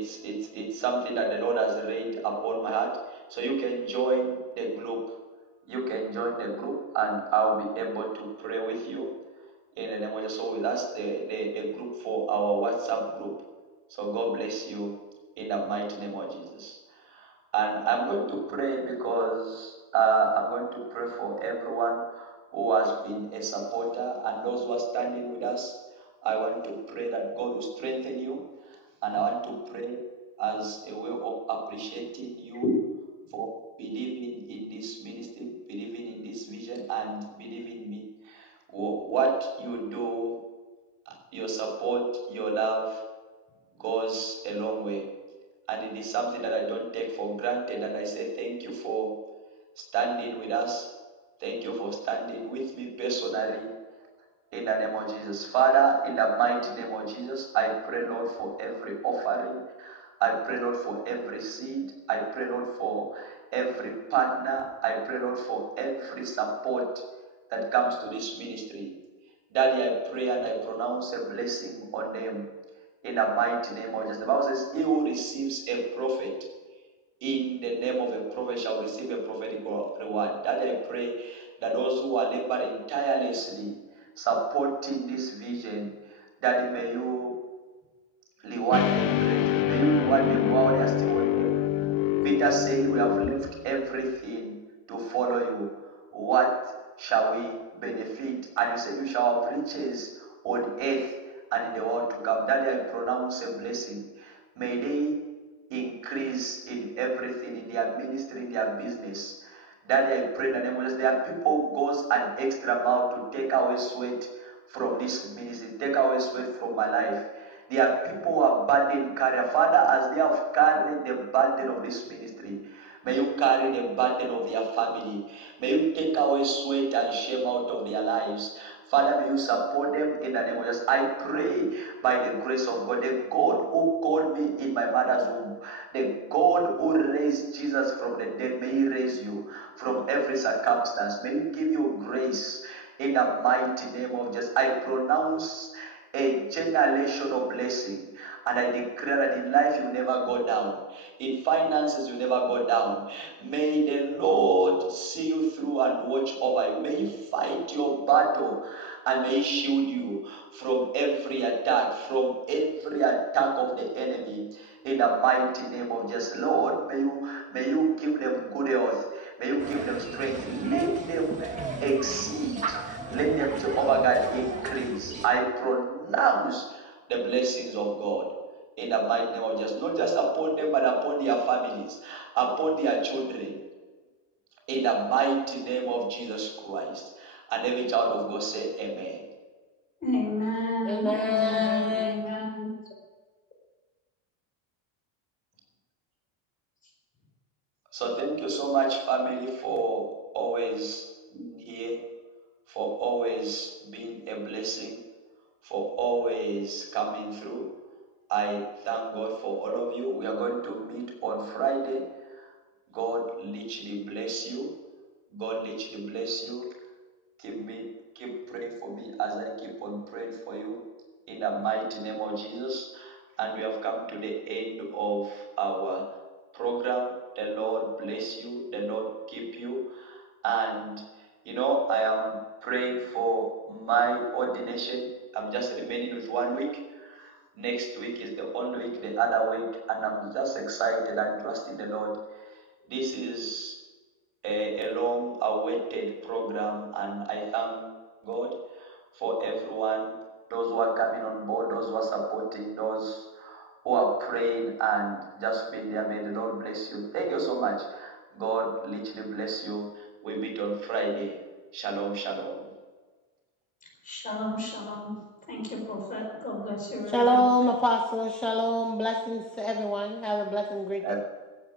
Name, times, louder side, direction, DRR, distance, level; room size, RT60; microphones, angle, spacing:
voice 1, 0.0-2.9 3.3-5.0 5.7-9.1 9.7-13.3 14.0-14.9 15.4-16.8 17.1-25.7 26.2-28.4 29.0-30.0 30.4-32.6 33.3-33.5 33.8-40.4 41.1-43.0 43.8-45.1 45.7-49.1 49.9-50.9 51.4-53.7 54.5-66.9 67.5-68.9 69.5-72.4 73.0-76.3 77.2-83.7 84.2-87.3 88.4-91.5 92.2-94.5 94.9-95.7 96.1-96.5 97.0-101.1 101.5-105.2 105.7-171.5 171.8-178.3 178.8-183.6 184.7-189.2 197.9-200.1 200.3-201.0 201.3-202.0 202.7-205.0 205.6-207.7 208.3-212.0 212.3-212.4 212.9-214.7 215.3-216.6 217.4-217.9 218.1-220.8 221.3-226.0 226.5-227.1 227.3-231.0 231.4-235.1 235.3-236.7 237.0-242.1 242.9-243.7 244.4-247.9 248.2-250.1 250.5-261.4 261.7-262.7 271.0-271.2, right 4 dB, 70° right, 0 dB, 6.3 m, -28 dB
sound 1, 88.7-93.7, left 14 dB, 50° left, 0.9 m, -25 dB
sound 2, 169.6-175.3, right 4 dB, 15° right, 1.4 m, -36 dB
voice 2, 190.0-192.7 228.0-228.2 264.0-265.1 265.5-267.4, left 1 dB, 20° left, 0 dB, 4.7 m, -31 dB
voice 3, 190.9-192.2 267.1-271.2, left 1 dB, ahead, 0 dB, 1.0 m, -26 dB
14.5 x 8.9 x 9.4 m, 1.3 s
cardioid pair, 165°, 45 cm